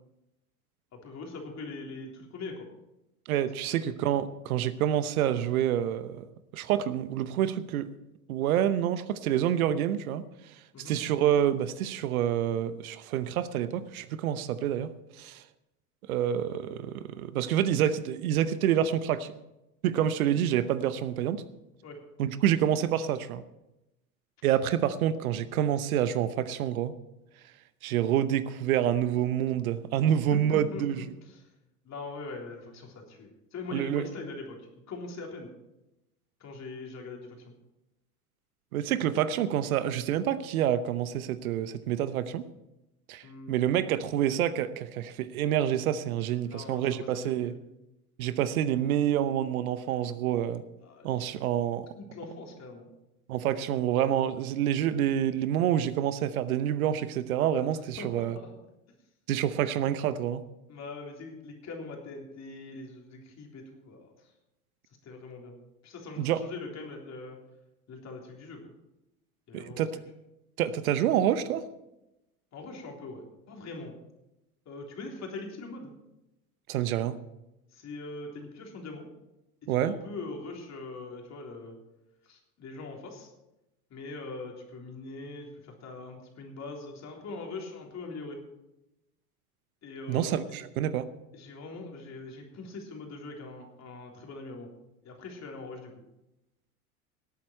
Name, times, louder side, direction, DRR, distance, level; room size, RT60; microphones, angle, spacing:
voice 1, 0.9-2.7 3.6-3.8 10.7-10.9 16.4-17.2 17.6-17.7 19.9-20.1 21.8-22.0 24.4-24.5 30.3-31.5 31.8-35.5 36.4-37.4 43.2-43.8 46.4-47.6 50.8-51.3 52.0-52.9 58.0-58.5 60.7-64.3 65.0-65.5 65.8-67.4 67.9-68.6 69.5-69.9 72.5-73.9 74.7-75.9 77.7-79.1 79.6-81.8 82.2-83.3 83.9-88.4 89.8-90.6 91.3-94.7 95.0-95.9, left 3 dB, 35° left, 1 dB, 3.5 m, -42 dB
voice 2, 3.3-6.3 6.5-7.9 8.3-10.2 10.9-14.9 15.2-15.4 16.1-19.3 19.8-21.4 22.2-23.4 24.4-26.9 27.8-31.0 33.7-34.0 38.7-42.5 43.1-47.5 48.2-50.6 51.0-51.9 53.3-58.4 59.3-60.4 66.2-66.4 69.5-69.9 70.6-71.6 76.7-77.2 79.7-79.9 90.1-91.1, right 10 dB, 70° right, 14 dB, 0.9 m, -27 dB
18.5 x 8.6 x 4.5 m, 0.92 s
hypercardioid pair, 80°, 44 cm